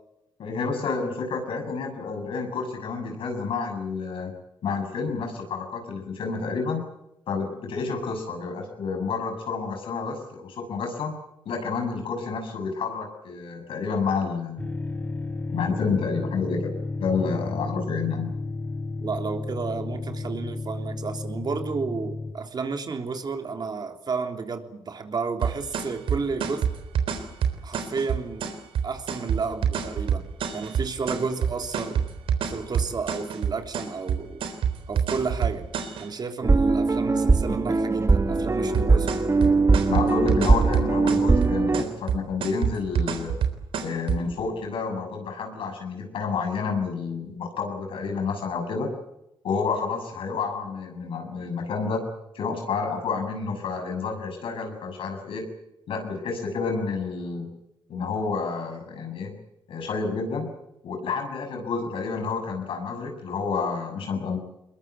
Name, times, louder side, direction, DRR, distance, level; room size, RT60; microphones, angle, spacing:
voice 1, 0.4-4.3 4.6-6.8 7.3-11.1 11.5-14.7 15.5-16.7 17.0-18.3 39.9-43.4 43.8-48.9 49.4-52.1 52.3-55.5 55.9-57.6 57.9-59.3 59.7-60.5 60.8-64.4, left 4 dB, 80° left, 4 dB, 7.3 m, -29 dB
sound 1, 14.6-22.3, left 3 dB, 15° left, 3.7 m, -32 dB
voice 2, 19.0-26.7 27.6-28.6 28.8-32.1 32.5-34.4 34.9-35.7 36.0-39.2, right 4 dB, 50° right, 5 dB, 3.5 m, -32 dB
sound 2, 25.4-36.1 38.7-44.2, right 7 dB, 85° right, 3.6 m, -26 dB
sound 3, 36.4-41.8, right 3 dB, 30° right, 1.8 m, -21 dB
22.5 x 21.5 x 9.4 m, 0.87 s
cardioid pair, 70°, 9 cm